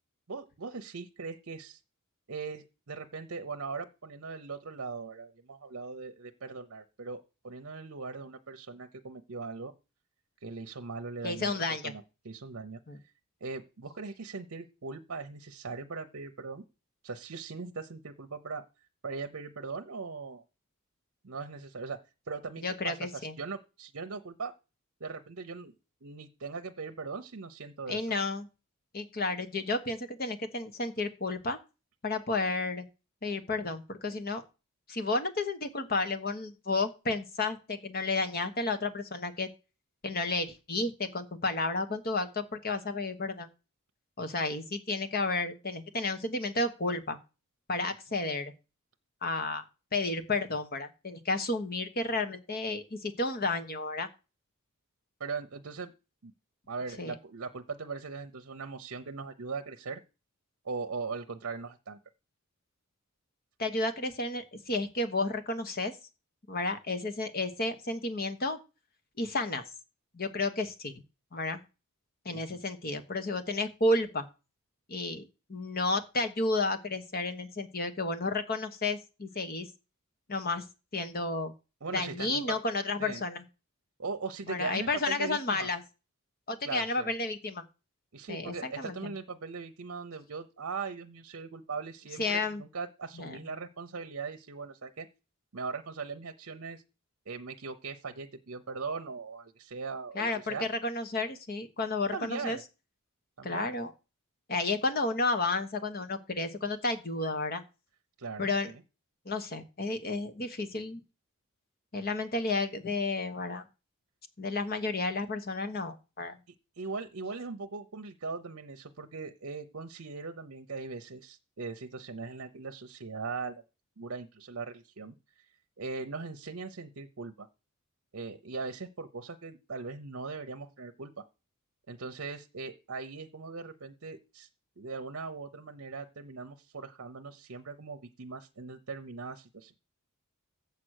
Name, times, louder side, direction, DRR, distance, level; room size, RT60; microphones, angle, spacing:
voice 1, 0.3-1.8 2.3-9.7 10.4-12.8 13.4-16.6 17.0-18.6 19.0-20.4 21.2-22.0 22.3-24.5 25.0-25.7 26.0-28.1 55.2-55.9 56.2-56.3 56.7-60.0 60.6-62.0 72.3-72.4 81.8-82.6 83.0-83.2 84.0-85.7 86.6-87.1 88.1-95.1 95.5-96.8 97.3-100.6 102.1-102.6 103.4-103.7 108.2-108.8 116.8-123.6 124.0-125.1 125.8-127.5 128.1-131.2 131.9-134.5 134.8-139.7, right 4 dB, 65° right, 7 dB, 0.8 m, -40 dB
voice 2, 11.2-11.9 12.9-13.0 22.6-23.4 27.9-28.5 28.9-31.6 32.0-32.8 33.2-34.4 34.9-39.5 40.0-43.5 44.2-47.2 47.7-48.5 49.2-49.6 49.9-54.1 57.0-57.2 63.6-66.0 66.5-68.6 69.2-69.7 70.1-70.9 71.3-71.6 72.2-74.3 74.9-79.7 80.3-80.6 80.9-81.5 81.9-83.4 84.5-85.8 86.5-87.6 88.3-89.1 92.2-92.6 93.2-93.4 100.1-102.6 103.4-103.9 104.5-107.6 108.4-108.7 109.2-111.0 111.9-113.6 114.4-116.4, left 3 dB, 45° left, 8 dB, 1.2 m, -32 dB
8.2 x 7.6 x 6.4 m, 0.31 s
head